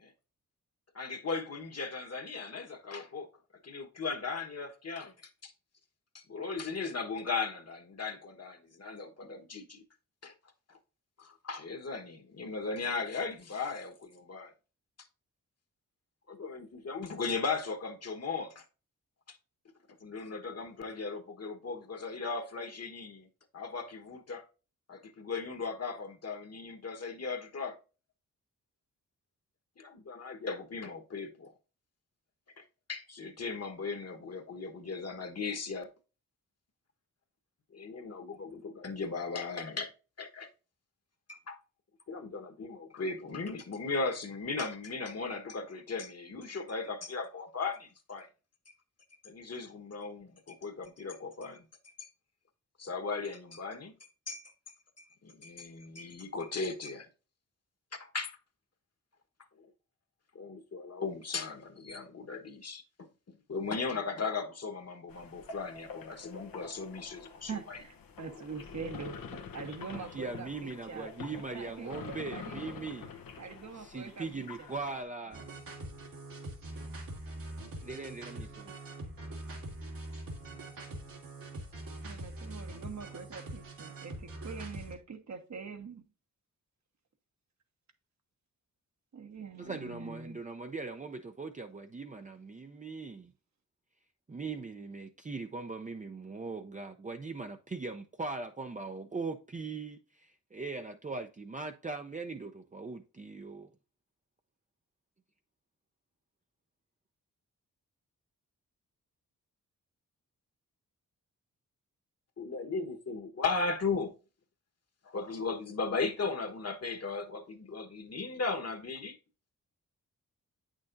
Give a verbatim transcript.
Eh. Angekuwa yuko nje ya Tanzania anaweza kaokoka, lakini ukiwa ndani rafiki yangu, bololi zenyewe zinagongana ndani ndani kwa ndani, zinaanza kupata mchichi. Cheza nini? Nyinyi mnadhania hali hali mbaya huko nyumbani. Watu wamemshusha mtu kwenye basi wakamchomoa. Alafu ndio unataka mtu aje aropoke ropoke kwa sababu ila wafurahishe nyinyi. Hapo akivuta, akipigwa nyundo akafa, mta nyinyi mtasaidia watoto wako. Kila mtu ana haki ya kupima upepo. Sieteni mambo yenu ya kuja kujazana gesi hapo. Nyinyi mnaogopa kutoka nje barabarani. Kila mtu anapima upepo. Mimi mimi wasi mimi na mimi namuona tu katuletea mieyusho kaeka mpira kwa pani, it's fine. Lakini siwezi kumlaumu kwa kuweka mpira kwa pani. Kwa sababu hali ya nyumbani iko tete yani. Msiwalaumu sana ndugu yangu dadishi. Wewe mwenyewe unakataka kusoma mambo mambo fulani hapo, unasema mtu asomi siwezi kusoma hivi. Kia mimi na kwa jima ya ng'ombe, mimi simpigi mikwala. Ndele ndele mito. Nasema uligoma kwa sababu eti kule nimepita sehemu. Sasa ndio unamwambia ile ng'ombe tofauti ya Gwajima na mimi. Mimi nimekiri kwamba mimi muoga. Gwajima anapiga mkwala kwamba ogopi. Eh, anatoa ultimatum, yani ndio tofauti hiyo. Unadini simu watu. Wakizibabaika unapeta, wakidinda unabidi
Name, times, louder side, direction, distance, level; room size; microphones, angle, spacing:
voice 1, 0.9-3.3 3.6-5.1 5.4-5.5 6.1-9.8 10.2-10.3 10.7-10.8 11.2-14.5 16.3-18.6 19.3-19.4 20.0-23.3 23.5-24.5 24.9-27.8 29.8-31.5 32.6-35.9 37.7-39.9 40.2-40.5 41.3-41.6 42.1-48.3 49.2-52.1 52.8-53.9 54.3-54.5 55.0-57.1 57.9-58.3 59.6-59.7 60.3-63.1 63.5-67.8 112.4-114.1 115.0-119.2, left 4 dB, 45° left, 1.3 m, -37 dB
sound 1, 65.1-75.0, left 5 dB, 85° left, 1.0 m, -47 dB
voice 2, 67.5-71.1 71.5-72.9 73.4-74.7 82.0-86.0 89.1-90.4, right 5 dB, 55° right, 1.2 m, -44 dB
voice 3, 70.1-73.1 73.7-75.4 77.8-78.7 89.6-93.3 94.3-103.7, right 3 dB, 25° right, 0.6 m, -40 dB
sound 2, 75.3-84.9, right 1 dB, 85° right, 2.6 m, -43 dB
8.3 x 6.4 x 2.6 m
cardioid pair, 65°, 33 cm